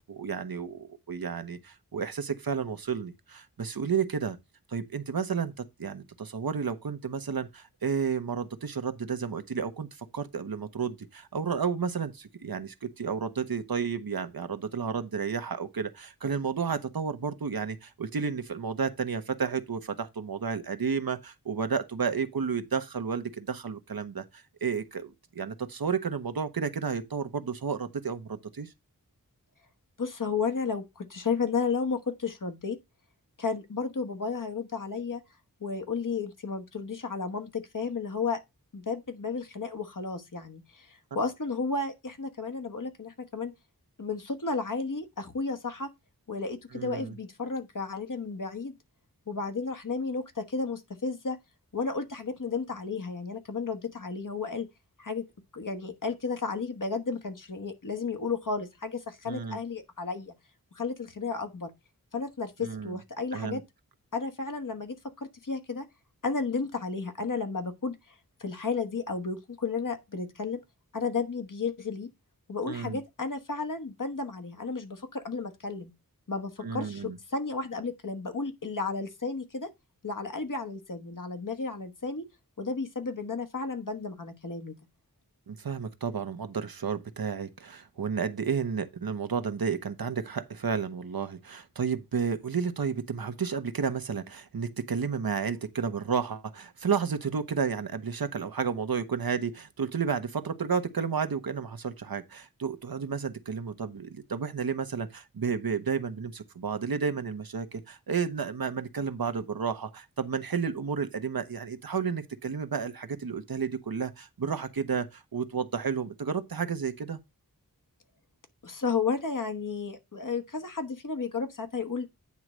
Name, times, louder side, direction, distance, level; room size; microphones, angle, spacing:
voice 1, 0.1-4.4 4.7-5.5 5.8-9.9 10.1-28.7 46.7-47.1 59.3-59.6 62.6-63.0 63.3-63.6 72.7-73.0 76.6-77.2 85.5-117.2, right 6 dB, 80° right, 0.9 m, -32 dB
voice 2, 30.0-32.8 33.4-35.2 35.6-38.4 38.7-43.5 44.0-45.9 46.3-48.7 49.3-51.4 51.7-54.7 55.0-55.3 55.5-60.3 60.7-61.7 62.1-63.6 64.1-65.9 66.2-68.0 68.4-70.6 70.9-72.1 72.5-75.9 76.3-79.7 80.0-82.3 82.6-84.7 118.6-122.1, left 4 dB, 60° left, 1.3 m, -33 dB
9.5 x 3.2 x 6.1 m
wide cardioid pair, 50°, 35 cm